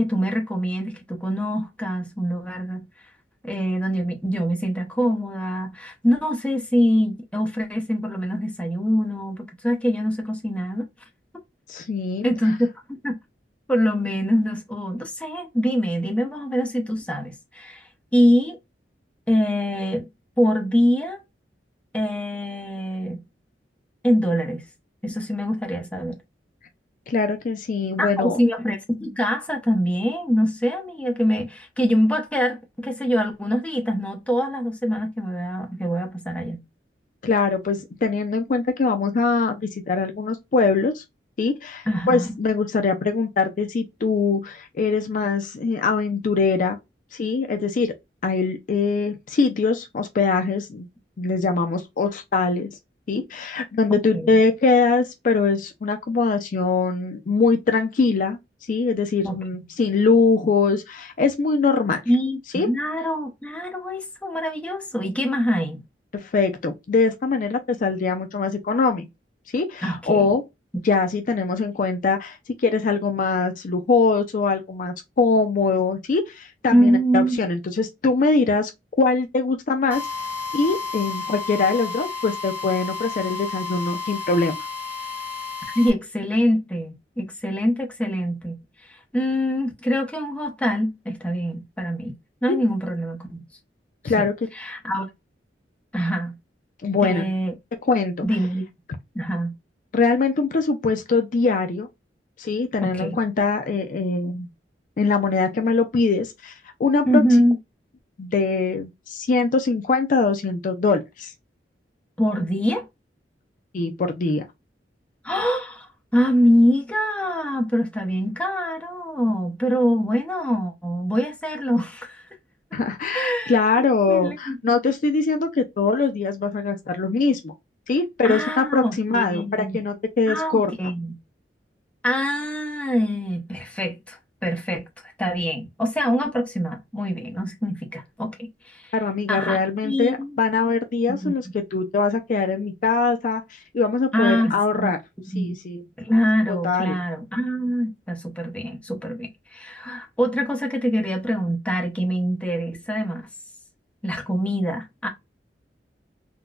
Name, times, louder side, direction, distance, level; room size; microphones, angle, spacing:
voice 1, 0.0-2.9 3.4-10.9 12.2-13.2 13.7-17.8 18.1-18.6 19.3-20.1 20.4-21.2 21.9-23.2 24.0-24.6 25.0-26.2 28.0-36.6 41.9-42.3 54.1-54.4 59.2-59.6 62.1-65.8 69.8-70.3 76.7-77.4 85.7-88.6 88.9-92.1 92.4-93.4 94.0-94.3 94.6-95.1 95.9-96.3 97.0-97.5 98.2-98.7 99.1-99.5 102.8-103.2 107.1-107.6 112.2-112.9 115.2-122.2 123.1-123.5 124.1-124.5 128.2-129.8 130.3-131.1 132.0-138.9 139.3-140.4 141.1-141.3 144.1-144.9 145.3-145.6 146.0-153.3 154.0-155.1, equal, 10° left, 0.7 m, -24 dB
voice 2, 11.7-12.3 27.1-28.4 37.2-41.0 41.4-46.8 47.1-47.9 48.2-50.9 51.2-52.8 53.1-58.4 58.7-62.0 62.5-62.7 66.1-69.1 69.5-70.4 70.8-78.7 79.0-80.0 80.5-84.7 92.5-92.6 94.0-94.4 96.8-97.3 97.8-98.3 99.9-101.9 102.4-104.5 105.0-106.5 106.8-107.2 108.2-111.3 113.7-114.4 122.7-127.5 127.9-130.7 138.9-145.0 145.4-145.8 146.5-147.0, left 4 dB, 50° left, 0.4 m, -22 dB
Drill, 79.9-85.9, left 5 dB, 10° right, 1.2 m, -32 dB
3.8 x 2.2 x 2.2 m
head